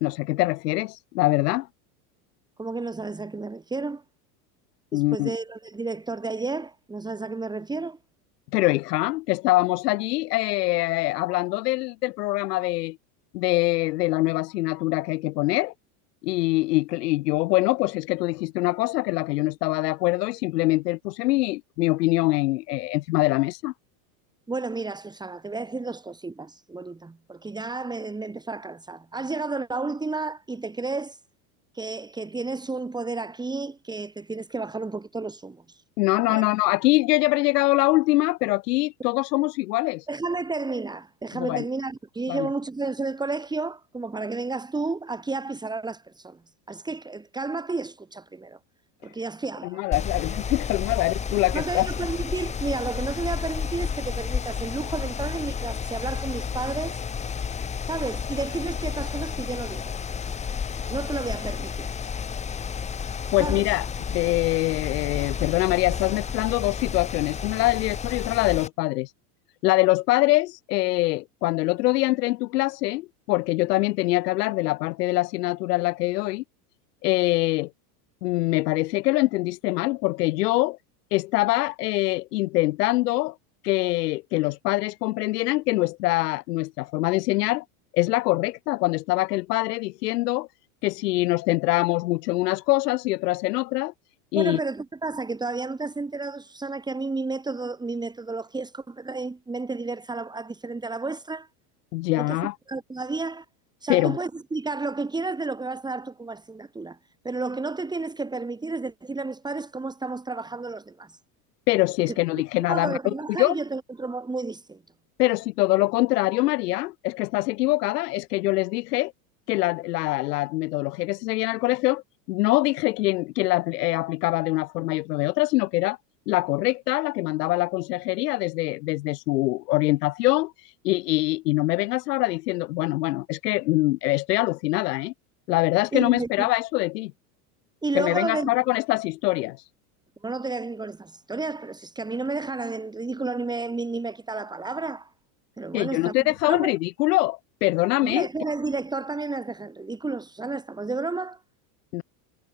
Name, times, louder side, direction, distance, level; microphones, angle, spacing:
voice 1, 0.0-1.7 4.9-5.3 8.5-13.0 13.3-15.7 16.2-23.7 36.0-40.1 41.4-41.6 42.3-42.5 49.6-51.9 63.3-69.1 69.6-76.4 77.0-77.7 78.2-80.8 81.1-83.3 83.6-87.6 87.9-90.5 90.8-93.9 94.3-94.6 101.9-102.5 103.9-104.2 111.7-113.5 115.2-119.1 119.5-122.0 122.3-126.0 126.3-135.1 135.5-137.1 137.9-139.6 145.7-148.3 151.9-152.0, left 19 dB, 85° left, 1.2 m, -24 dB
voice 2, 2.6-4.0 4.9-8.0 24.5-31.2 31.7-35.8 36.3-36.4 40.1-46.4 46.7-48.6 49.0-49.8 51.5-57.0 57.9-59.9 60.9-61.9 63.4-63.6 94.3-101.5 102.2-103.4 103.8-107.0 107.2-111.2 112.1-112.4 112.7-114.8 135.9-136.4 137.8-138.5 140.2-145.1 145.6-146.1 146.4-146.7 148.0-151.4, right 3 dB, 10° right, 5.1 m, -31 dB
Mechanical fan, 49.9-68.7, left 6 dB, 15° left, 1.4 m, -31 dB
supercardioid pair, 150°, 46 cm